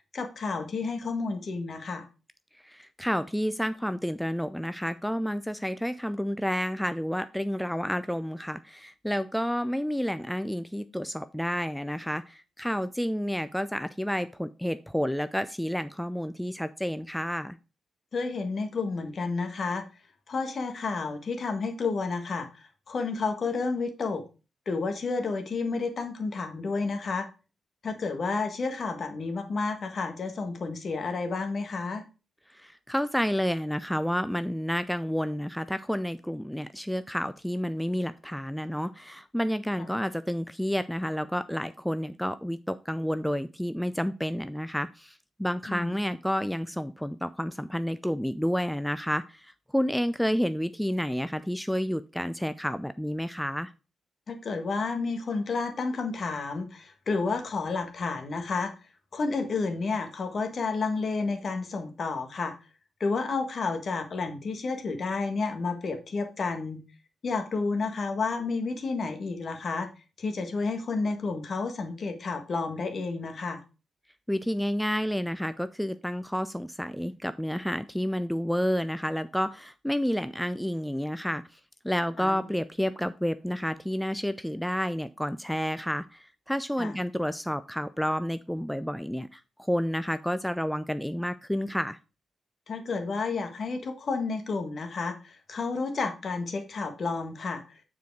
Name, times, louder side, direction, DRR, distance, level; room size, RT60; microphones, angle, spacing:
voice 1, 0.1-2.1 18.1-19.8 20.3-24.2 24.6-27.3 27.8-32.0 39.8-39.9 45.7-45.9 54.3-58.7 59.1-62.5 63.0-66.8 67.2-69.9 70.2-73.6 82.2-82.3 86.8-87.0 92.7-97.6, left 4 dB, 55° left, 6 dB, 1.5 m, -31 dB
voice 2, 2.6-17.6 32.5-53.7 74.3-81.6 81.8-92.0, equal, 5° left, 12 dB, 0.5 m, -30 dB
6.9 x 4.7 x 4.6 m, 0.31 s
supercardioid pair, 45°, 0 cm